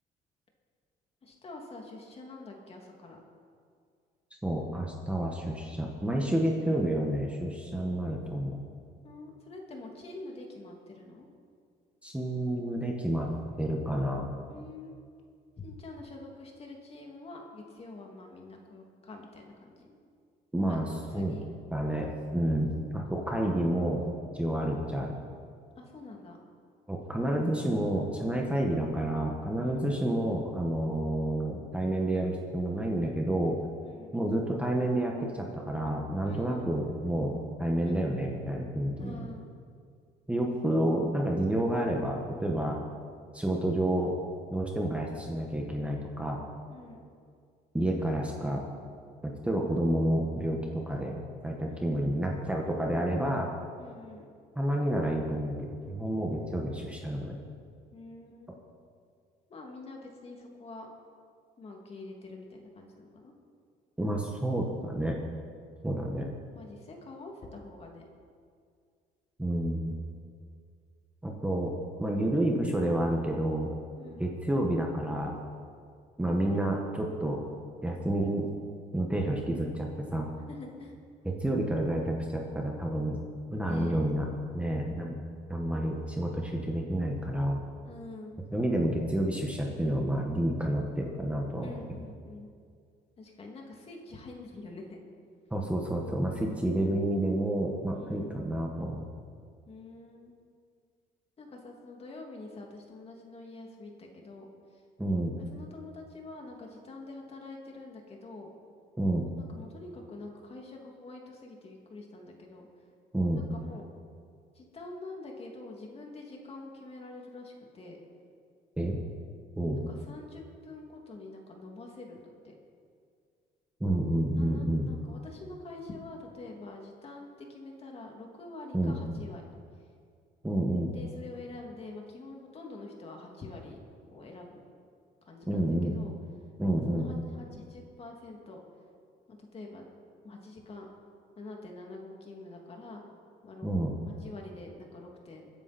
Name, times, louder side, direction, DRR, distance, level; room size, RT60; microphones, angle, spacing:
voice 1, 1.2-3.2 9.0-11.3 14.5-14.9 15.6-19.9 20.6-21.5 22.1-22.7 25.8-26.4 29.6-29.8 33.8-34.2 36.2-36.7 37.8-38.2 39.0-39.5 46.7-47.0 51.7-51.9 53.8-54.2 57.9-58.6 59.5-60.9 61.6-63.3 66.5-68.0 74.0-74.2 80.5-80.9 83.6-84.1 87.8-88.4 91.6-92.5 93.2-95.0 97.9-98.4 99.7-100.3 101.4-104.5 104.7-104.8 105.5-108.5 109.4-112.7 113.3-113.8 114.5-118.0 119.7-122.5 124.3-129.4 130.7-133.8 134.1-134.7 135.2-135.7 135.9-136.1 136.9-138.6 139.3-139.9 140.2-140.9 141.4-143.0 143.4-143.7 144.2-145.5, left 2 dB, 35° left, 1 dB, 2.8 m, -46 dB
voice 2, 4.4-8.6 12.0-13.3 13.6-14.3 20.5-21.3 21.7-24.0 24.3-25.2 26.9-33.6 34.1-37.3 37.6-39.3 40.3-42.8 43.3-44.1 44.5-46.4 47.7-48.6 49.2-53.5 54.5-57.4 64.0-65.2 65.8-66.3 69.4-70.0 71.2-73.7 74.2-75.3 76.2-77.4 77.8-78.5 78.9-80.3 81.2-83.2 83.5-84.3 84.5-85.2 85.5-87.6 88.5-92.0 95.5-99.0 105.0-105.3 109.0-109.3 113.1-113.4 118.8-119.0 119.6-119.8 123.8-124.9 128.7-129.0 130.4-130.9 135.5-136.0 136.6-137.1 143.6-143.9, right 1 dB, 5° right, 0 dB, 1.6 m, -29 dB
23.0 x 10.0 x 4.4 m, 2.2 s
cardioid pair, 110°, 17 cm